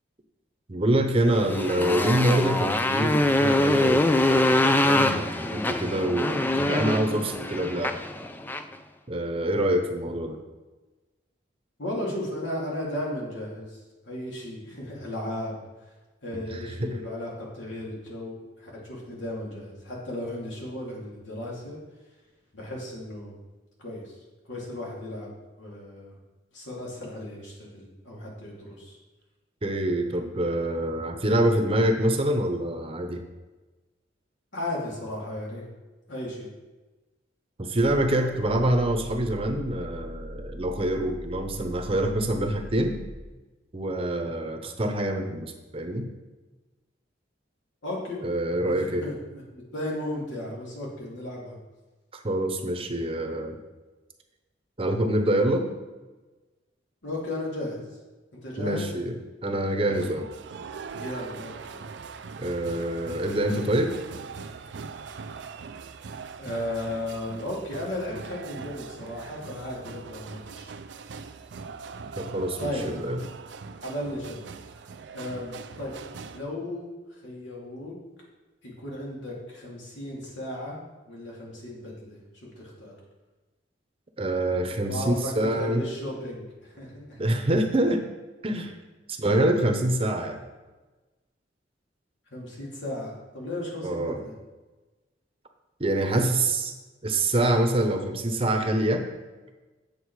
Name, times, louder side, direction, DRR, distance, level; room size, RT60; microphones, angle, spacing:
voice 1, 0.7-8.0 9.1-10.4 16.5-17.0 29.6-33.2 37.6-43.0 43.7-46.1 48.2-49.0 52.2-53.6 54.8-55.7 58.6-59.1 59.4-60.3 62.4-63.9 72.2-73.2 84.2-85.8 87.2-88.0 88.4-88.8 89.1-90.4 93.8-94.2 95.8-96.7 97.0-99.0, right 1 dB, 30° right, 5 dB, 0.8 m, -26 dB
Motorcycle, 1.3-8.7, left 1 dB, 10° left, 0.3 m, -24 dB
voice 2, 11.8-15.6 16.2-21.8 22.5-23.4 23.8-24.1 24.4-25.3 25.6-26.1 26.5-29.0 34.5-35.6 36.1-36.5 47.8-48.2 48.6-51.6 57.0-58.0 58.4-58.9 59.8-60.1 60.9-61.8 66.4-70.7 72.6-72.9 73.8-74.4 75.1-75.9 76.3-78.0 78.6-80.8 81.1-82.2 82.6-83.0 84.9-87.4 92.3-94.4, left 1 dB, 85° left, -4 dB, 2.8 m, -35 dB
sound 1, 37.8-43.4, equal, 40° left, 1.2 m, -40 dB
sound 2, 59.9-76.4, right 5 dB, 70° right, 0.5 m, -41 dB
8.4 x 6.8 x 4.7 m, 1.2 s
head